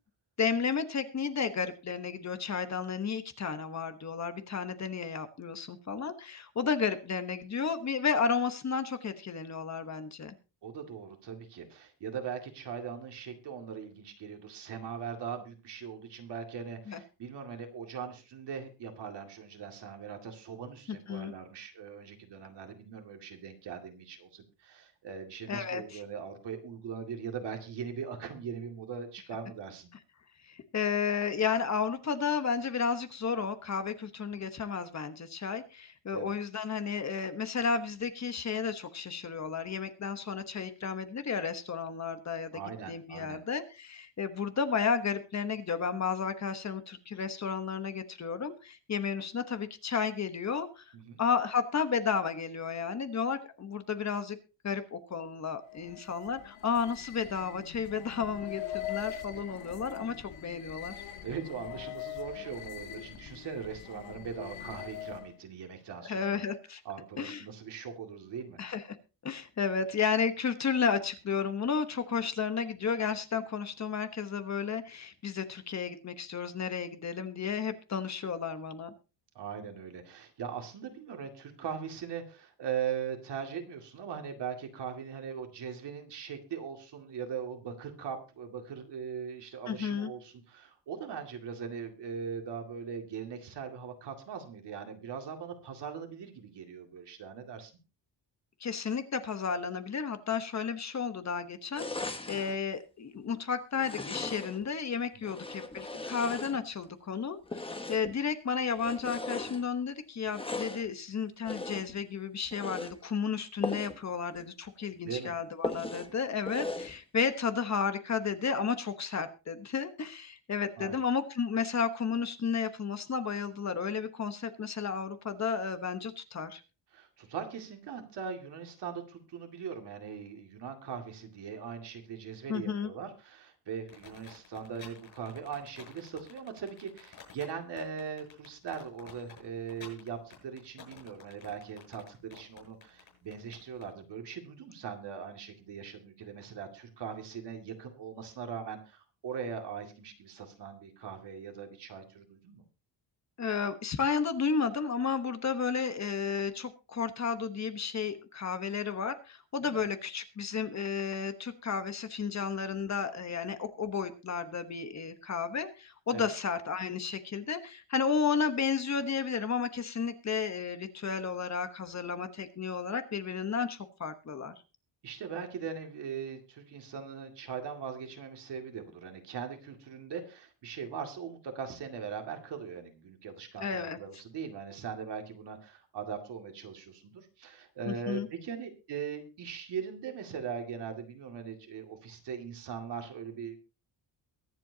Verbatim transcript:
Demleme tekniği de gariplerine gidiyor çaydanlığı. Niye iki tane var diyorlar. bir tane de niye yapmıyorsun falan. O da gariplerine gidiyor bir ve aromasından çok etkileniyorlar bence. O da doğru tabii ki. Ya da belki çaydanlığın şekli onlara ilginç geliyordur. Semaver daha büyük bir şey olduğu için belki, hani, bilmiyorum, hani, ocağın üstünde yaparlarmış önceden semaveri. Hatta sobanın Hı üstüne hı. koyarlarmış, eee, önceki dönemlerde. Bilmiyorum öyle bir şeye denk geldin mi hiç? O tip, eee, bir şey nasıl olur? Evet. Hani, Avrupa'ya uygulanabilir ya da belki yeni bir akım, yeni bir moda çıkar mı dersin? Eee, yani, Avrupa'da bence birazcık zor o. Kahve kültürünü geçemez bence çay. Eee, o Evet. yüzden, hani, eee, mesela bizdeki şeye de çok şaşırıyorlar. Yemekten sonra çay ikram edilir ya restoranlarda ya da Aynen, gittiğin bir aynen. yerde. Eee, burada bayağı gariplerine gidiyor. Ben bazı arkadaşlarımı Türk restoranlarına götürüyorum. Yemeğin üstüne tabii ki çay geliyor. Hı hı. A hatta bedava geliyor yani. Diyorlar ki burada birazcık garip o konuda insanlar. "A, nasıl bedava? Çayı bedava mı getirdiler?" falan oluyorlar ama çok beğeniyorlar. Evet, o anlaşılması zor bir şey olmalı onlar için. Düşünsene restoranların bedava kahve ikram ettiğini yemekten sonra. Evet. Avrupa'da nasıl bir şok oluruz, değil mi? Evet, yani kültürle açıklıyorum bunu. Çok hoşlarına gidiyor. Gerçekten konuştuğum herkes de böyle, "Biz de Türkiye'ye gitmek istiyoruz, nereye gidelim?" diye hep danışıyorlar bana. Aynen öyle. Ya, aslında bilmiyorum, hani, Türk kahvesini, eee, tercih etmiyorsun ama, hani, belki kahvenin, hani, o cezvenin şekli olsun ya da o bakır kap, bakır, eee, işte, Hı alaşımı hı. olsun, o da bence biraz, hani, eee, daha böyle geleneksel bir hava katmaz mıydı? Yani, biraz daha bana pazarlanabilir gibi geliyor böyle işler. Ne dersin? Kesinlikle pazarlanabilir. Hatta şöyle bir şey oldu daha geçen. Eee, mutfaktaydık iş yerinde, yemek yiyorduk hep birlikte. Kahveden açıldı konu. Eee, direkt bana yabancı arkadaşım döndü dedi ki, "Ya," dedi, "sizin bir tane cezve gibi bir şey var." dedi. "Kumun üstünde yapıyorlar." dedi. "Çok Değil ilginç mi? geldi bana." dedi. Evet ve "Tadı harika." dedi ama çok sert dedi. "Evet." dedim Aynen. ama kum mesela kumun üstünde yapılmasına bayıldılar. Öyle bir konsept mesela Avrupa'da, eee, bence tutar. Tutar kesinlikle. Hatta Yunanistan'da tuttuğunu biliyorum. Yani, Yunan kahvesi diye aynı şekilde Hı cezveyle hı. yapıyorlar ve Yunanistan'da, hani, bu kahve aynı şekilde satılıyor ama tabii ki gelen, eee, turistler de orada, eee, yaptıkları için bilmiyorum, hani, belki tattıkları için onu benzeştiriyorlardır. Böyle bir şey duydun mu sen de aynı şekilde yaşadığın ülkede mesela Türk kahvesine yakın olmasına rağmen oraya aitmiş gibi satılan bir kahve ya da bir çay türü duydun mu? Eee, İspanya'da duymadım ama burada, böyle, eee, çok cortado diye bir şey kahveleri var. O da, Hımm. böyle, küçük bizim, eee, Türk kahvesi fincanlarında, eee, yani o o boyutlarda bir, eee, kahve. O da Evet. sert aynı şekilde. Hani, o ona benziyor diyebilirim ama kesinlikle, eee, ritüel olarak, hazırlama tekniği olarak birbirinden çok farklılar. İşte, belki de, hani, eee, Türk insanının çaydan vazgeçememe sebebi de budur. Hani, kendi kültüründe bir şey varsa o mutlaka seninle beraber kalıyor. Yani, günlük alışkanlıklar ne kadar Evet. olsa, değil mi? Hani, sen de belki buna adapte olmaya çalışıyorsundur. Hı Eee, hı. peki, hani, eee, iş yerinde mesela genelde bilmiyorum, hani, hiç, eee, ofiste insanlar öyle bir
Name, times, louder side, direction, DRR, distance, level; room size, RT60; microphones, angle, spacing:
voice 1, 0.4-10.3 16.9-17.0 20.9-21.3 25.5-26.0 30.4-42.6 42.9-50.9 51.2-54.4 54.6-60.9 66.0-66.8 67.2-67.5 68.6-68.8 69.2-78.9 89.7-90.1 98.6-126.6 132.5-132.9 153.4-174.5 183.6-184.0 187.9-188.3, left 6 dB, 40° left, 10 dB, 1.1 m, -32 dB
voice 2, 10.6-29.9 36.1-36.3 42.5-43.4 50.9-51.2 61.2-66.4 66.9-68.6 79.3-97.7 105.3-105.4 114.9-115.4 120.8-121.0 126.9-152.6 159.6-159.9 166.1-166.3 175.0-193.6, right 7 dB, 65° right, 4 dB, 2.3 m, -40 dB
sound 1, 55.6-65.4, left 11 dB, 80° left, 1.7 m, -42 dB
sound 2, 101.7-102.6 103.7-104.7 105.2-106.9 107.5-108.2 108.7-109.6 110.3-110.9 111.4-112.0 112.5-113.0 113.6-114.0 114.4-114.5 114.8-114.9 115.6-116.1 116.5-117.0, left 2 dB, 10° left, 1.0 m, -38 dB
sound 3, 133.9-143.9, left 7 dB, 55° left, 7.2 m, -51 dB
23.0 x 7.6 x 2.8 m, 0.32 s
wide cardioid pair, 150°, 44 cm